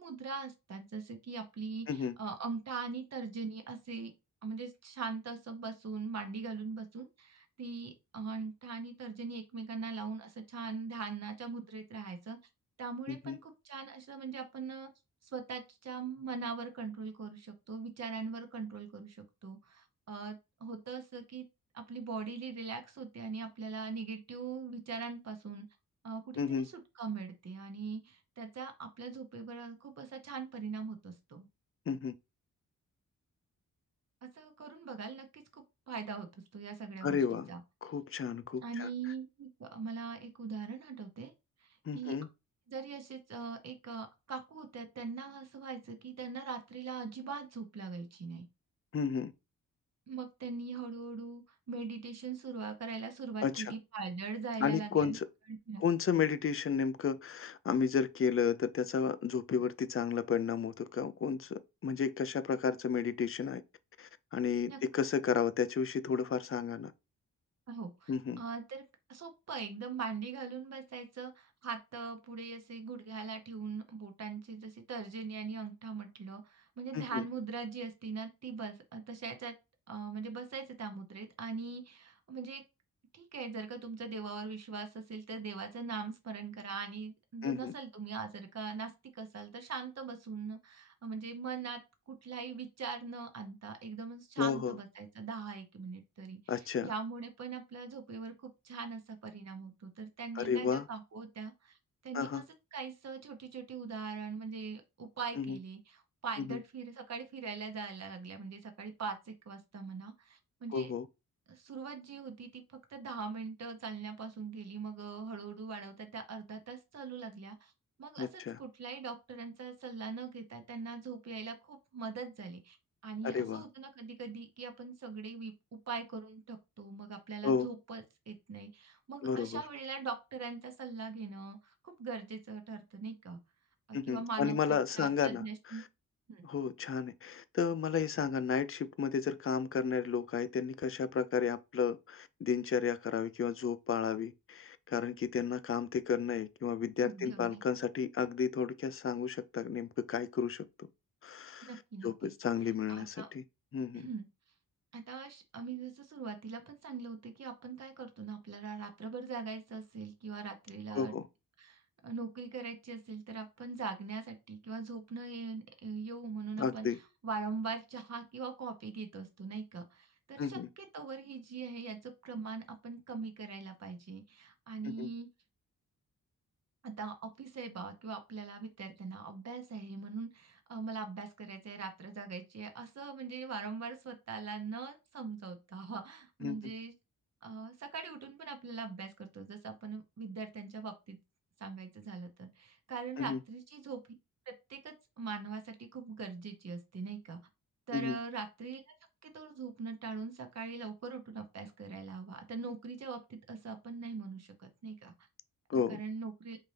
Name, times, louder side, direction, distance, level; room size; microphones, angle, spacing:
voice 1, 0.0-4.1 4.4-12.4 12.8-14.9 15.2-21.5 21.7-25.7 26.0-31.5 34.2-37.2 37.5-37.6 38.6-41.3 41.6-42.1 42.7-48.5 50.1-55.2 55.7-55.8 64.7-64.8 67.7-68.1 68.4-68.8 69.1-79.5 79.9-82.6 83.1-91.8 92.1-96.4 96.8-101.8 102.0-102.4 102.7-110.9 111.5-117.7 118.0-122.8 123.0-133.4 133.9-135.8 136.3-136.5 147.0-147.6 151.6-152.3 152.9-153.3 153.9-154.3 154.9-161.2 161.6-166.9 167.2-175.3 176.8-186.9 187.4-191.2 191.6-194.0 194.5-197.4 197.9-198.9 199.2-205.1 205.7-206.6, right 5 dB, 45° right, 0.9 m, -42 dB
voice 2, 13.1-13.4 26.4-26.7 31.9-32.1 37.0-37.5 37.8-38.9 41.9-42.3 48.9-49.3 53.4-53.7 54.6-55.2 55.8-63.6 64.0-66.9 68.1-68.4 76.9-77.2 87.4-87.8 94.4-94.8 96.5-96.9 100.4-100.8 102.1-102.4 105.4-105.6 106.5-106.6 110.7-111.1 118.2-118.6 123.2-123.6 127.4-127.7 129.2-129.6 133.9-135.8 136.4-150.6 151.2-151.8 152.0-153.4 153.7-154.1 160.9-161.3 166.6-167.0 170.4-170.7 174.8-175.1 186.4-186.6 193.2-193.4 197.9-198.2 205.7-206.0, left 6 dB, 40° left, 0.5 m, -33 dB
3.7 x 2.7 x 3.2 m
cardioid pair, 50°, 36 cm